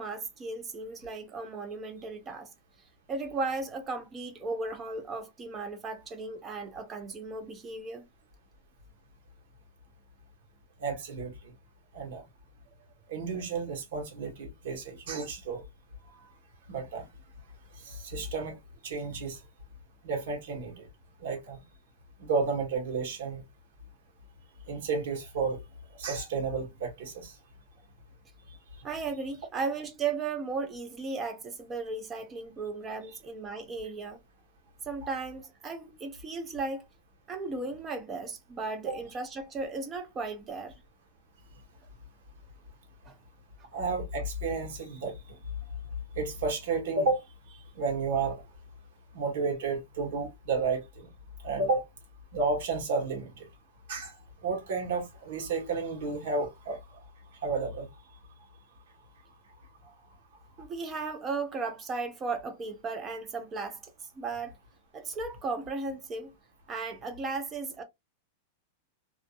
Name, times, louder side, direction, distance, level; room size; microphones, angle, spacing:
voice 1, 0.0-2.5 3.1-8.0 17.9-18.0 28.8-34.2 34.9-36.8 37.3-40.7 43.1-43.2 60.6-63.8 64.2-64.5 64.9-66.3 66.7-67.8, right 3 dB, 15° right, 0.5 m, -36 dB
voice 2, 10.8-11.3 11.9-12.2 13.1-15.6 16.1-16.3 16.7-17.1 17.8-18.6 18.8-19.4 20.0-20.9 21.2-21.6 22.2-23.4 24.7-25.6 26.0-27.3 38.9-39.0 43.7-45.1 46.2-47.2 47.7-48.4 49.1-51.1 51.4-51.8 52.3-53.5 53.9-54.1 54.4-56.8 57.4-57.9, right 4 dB, 65° right, 1.1 m, -31 dB
2.6 x 2.4 x 2.3 m
supercardioid pair, 170°, 0 cm